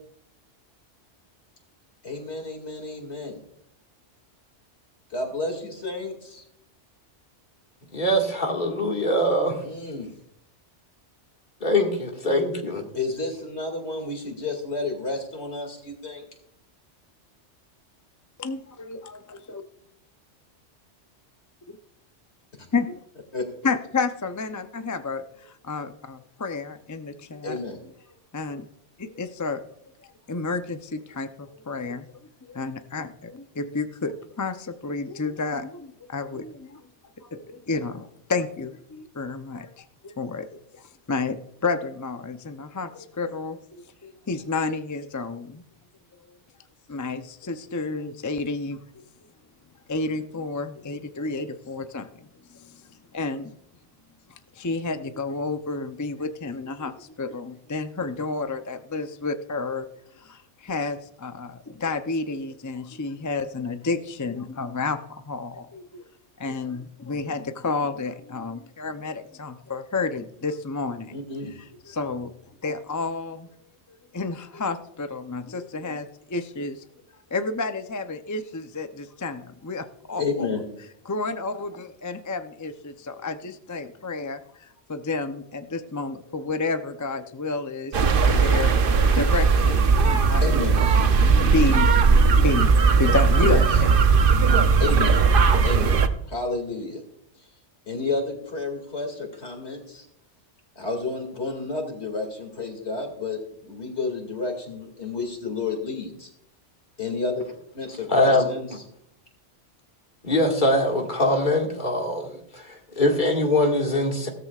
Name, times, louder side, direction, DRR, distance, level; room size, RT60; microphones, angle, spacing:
voice 1, 2.0-3.4 5.1-6.4 9.6-10.1 12.9-16.2 23.3-23.4 27.4-27.8 71.1-71.5 80.1-80.6 90.4-90.7 93.5-93.6 94.8-95.2 95.6-97.0 97.9-100.1 100.8-106.3 107.0-107.4 107.7-108.7, left 3 dB, 65° left, 3 dB, 2.7 m, -31 dB
voice 2, 7.9-9.6 11.6-12.8 108.1-108.5 110.2-114.3, left 1 dB, 40° left, 1 dB, 2.0 m, -22 dB
voice 3, 18.4-19.6 21.7-21.8 22.7-22.9 23.6-27.6 28.3-28.6 29.0-29.6 30.3-32.1 32.4-36.8 37.2-40.5 40.7-45.6 46.9-49.0 49.9-52.3 52.6-52.8 53.1-53.5 54.6-59.9 60.2-66.0 66.4-71.2 71.5-71.6 71.8-72.3 72.6-73.5 73.9-76.8 77.3-80.6 81.1-90.5 91.2-93.9 94.5-94.8, left 3 dB, 25° left, 8 dB, 0.4 m, -31 dB
sound 1, 87.9-96.1, right 5 dB, 55° right, 0.9 m, -18 dB
17.0 x 13.5 x 2.4 m, 0.75 s
omnidirectional pair, 1.2 m